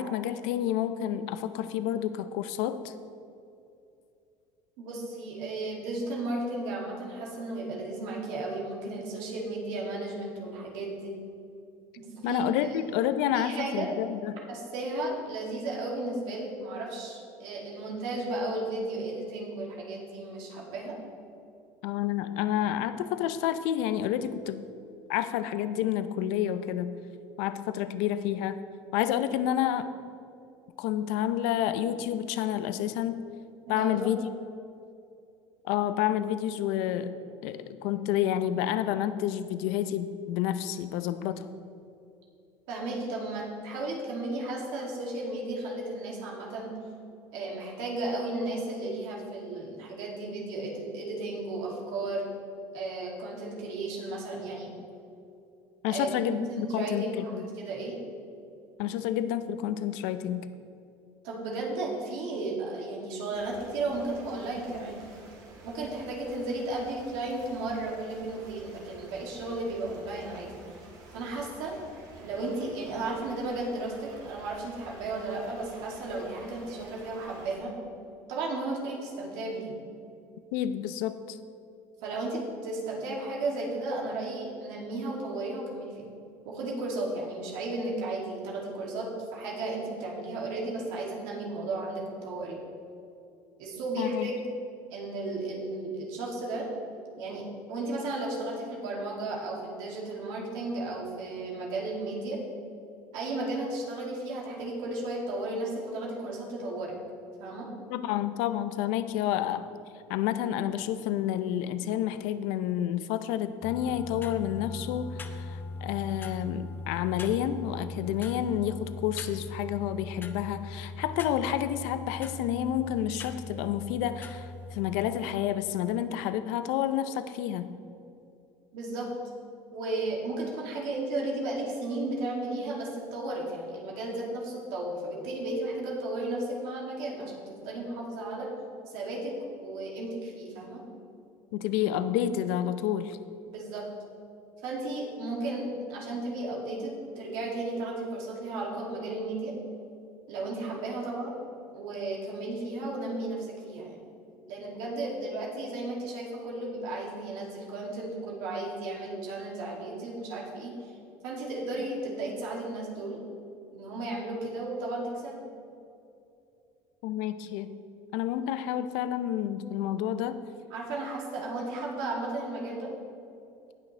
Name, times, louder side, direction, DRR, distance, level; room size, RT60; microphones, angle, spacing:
voice 1, 0.0-2.9 12.2-14.4 21.8-24.7 25.1-27.0 27.4-28.7 28.9-29.9 30.8-33.2 33.7-34.2 35.6-37.2 37.4-41.5 55.8-57.5 58.8-60.5 80.5-81.4 94.0-94.3 107.9-109.7 110.1-127.7 141.5-143.2 167.0-167.8 168.1-170.4, left 11 dB, 85° left, 12 dB, 0.5 m, -29 dB
voice 2, 4.8-11.1 12.0-12.7 13.3-13.9 14.5-21.0 33.7-34.1 42.7-46.7 47.3-52.2 52.7-54.7 55.9-58.0 61.2-65.0 65.6-70.5 71.1-71.8 72.2-77.7 78.3-79.7 82.0-86.1 86.4-92.6 93.6-94.4 94.9-96.7 97.2-102.4 103.1-106.9 107.4-107.7 128.7-129.1 129.7-138.5 138.9-139.3 139.6-140.8 143.5-143.9 144.6-149.5 150.3-151.3 151.7-154.0 154.5-160.9 161.2-163.2 163.7-165.4 170.7-172.9, right 2 dB, 80° right, -3 dB, 2.5 m, -34 dB
sound 1, 63.3-77.6, right 2 dB, 50° right, 2.5 m, -51 dB
sound 2, 113.6-125.1, left 3 dB, 25° left, 0.6 m, -40 dB
18.5 x 6.2 x 3.3 m, 2.6 s
cardioid pair, 135°, 7 cm